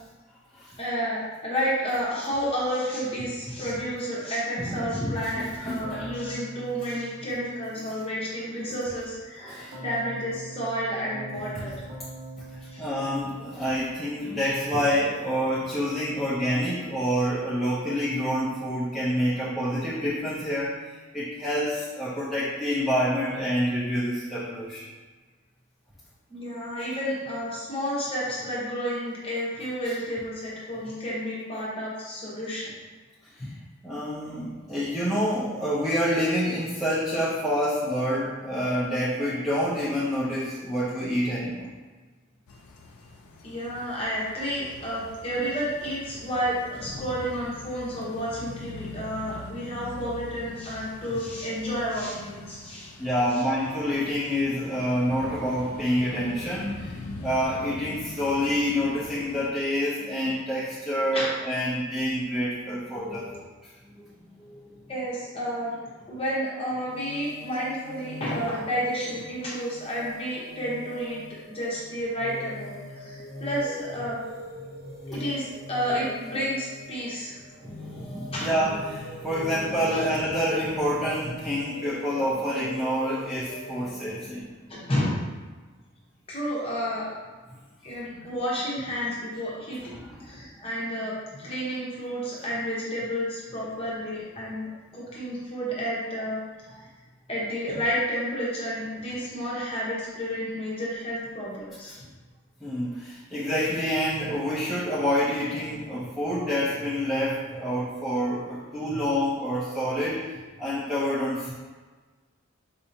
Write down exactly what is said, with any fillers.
uh, like uh, how our food is produced affects our planet uh, using too many chemicals or wasting resources damages soil and water. Um, I think that's why uh, choosing organic or locally grown food can make a positive difference here. It helps uh, protect the environment and reduces the pollution. Yeah, even uh, small steps like growing a few vegetables at home can be part of solution. Um, you know, uh, we are living in such a fast world uh, that we don't even notice what we eat anymore. Yeah, I agree. Uh, everyone eats while scrolling on phones or watching T V. Uh, we have forgotten uh, to enjoy our meals. Yeah, mindful eating is uh, not about paying attention. Uh, eating slowly, noticing the taste and texture, and being grateful for the food. Yes, uh, when uh, we eat mindfully, uh, digestion improves and we tend to eat just the right amount. Plus, uh, it is uh, it brings peace. Yeah, for example, another important thing people often ignore is food safety. True, uh, and washing hands before eating and uh, cleaning fruits and vegetables properly and cooking food at uh, at the right temperature and these small habits prevent major health problems. Hmm. Exactly, and we should avoid eating uh, food that's been left out for too long or solid, uncovered on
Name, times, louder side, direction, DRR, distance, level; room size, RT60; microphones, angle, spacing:
voice 1, 0.8-11.7 12.7-12.8 26.3-32.7 33.4-33.5 43.4-52.9 61.1-61.3 64.9-74.2 75.1-77.3 78.3-78.4 84.7-85.3 86.3-87.1 87.8-90.0 90.2-96.4 96.7-96.8 97.3-101.9, equal, 25° left, -6 dB, 0.9 m, -31 dB
voice 2, 4.6-6.1 9.4-9.7 11.4-11.5 12.8-20.8 21.1-24.8 33.4-33.5 33.8-41.7 53.0-63.7 64.0-64.6 77.6-84.5 90.0-90.3 101.9-102.0 102.6-110.3 110.6-111.5, equal, ahead, -11 dB, 0.5 m, -27 dB
Keyboard (musical), 5.8-8.1 9.7-14.0, right 2 dB, 75° right, 0.9 m, -43 dB
sound 1, 42.5-59.5, left 2 dB, 90° left, 0.4 m, -43 dB
sound 2, 66.9-84.0, left 1 dB, 55° left, 0.7 m, -42 dB
4.2 x 2.7 x 2.7 m, 1.3 s
head